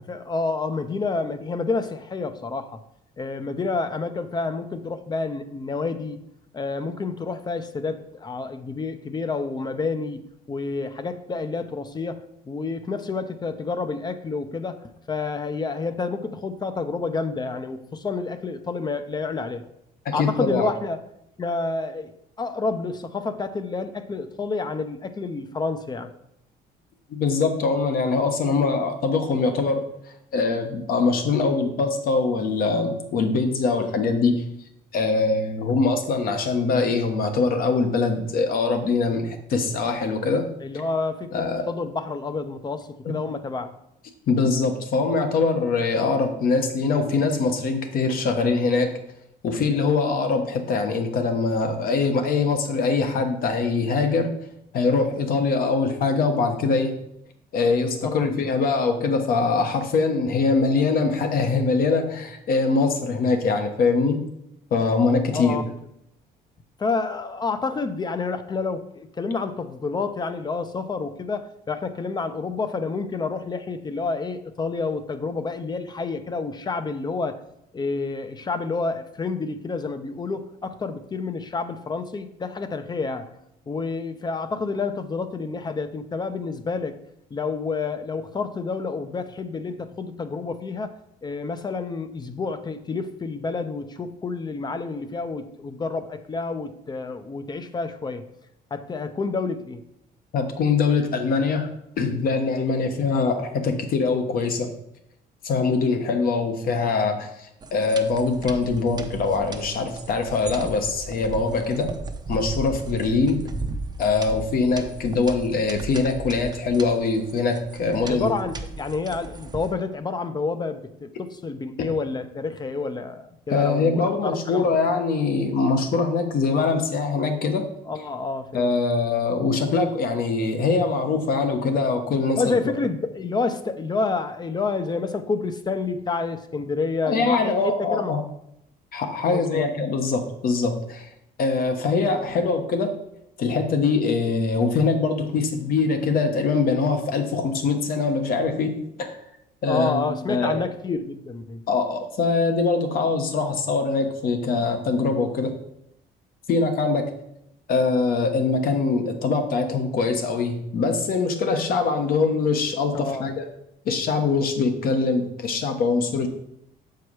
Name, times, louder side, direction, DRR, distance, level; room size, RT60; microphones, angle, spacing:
voice 1, 0.1-2.8 3.2-6.2 6.5-10.2 10.5-14.8 15.1-19.6 20.1-21.0 21.4-22.1 22.4-26.1 40.6-43.7 58.0-58.5 65.3-65.7 66.8-77.4 77.7-83.3 83.7-87.0 87.3-98.3 98.7-99.8 117.9-124.7 127.9-128.7 132.3-137.5 137.9-138.1 139.3-139.7 149.6-151.6 162.9-163.3, left 4 dB, 25° left, 10 dB, 0.6 m, -29 dB
voice 2, 20.0-20.7 27.1-29.8 30.3-34.4 34.9-40.5 41.3-41.7 43.0-43.1 44.3-48.9 49.4-54.4 54.7-57.0 57.5-64.3 64.7-65.6 100.3-101.7 102.0-104.7 105.4-111.9 112.3-113.4 114.0-118.3 123.5-127.7 128.5-132.6 137.0-138.2 138.9-141.1 141.4-142.9 143.4-149.2 149.6-150.6 151.7-155.5 156.5-157.1 157.7-163.4 163.8-166.3, left 4 dB, 60° left, 6 dB, 1.2 m, -23 dB
sound 1, 107.6-119.7, right 3 dB, 25° right, 0.7 m, -36 dB
7.2 x 4.7 x 4.7 m, 0.79 s
cardioid pair, 110°, 17 cm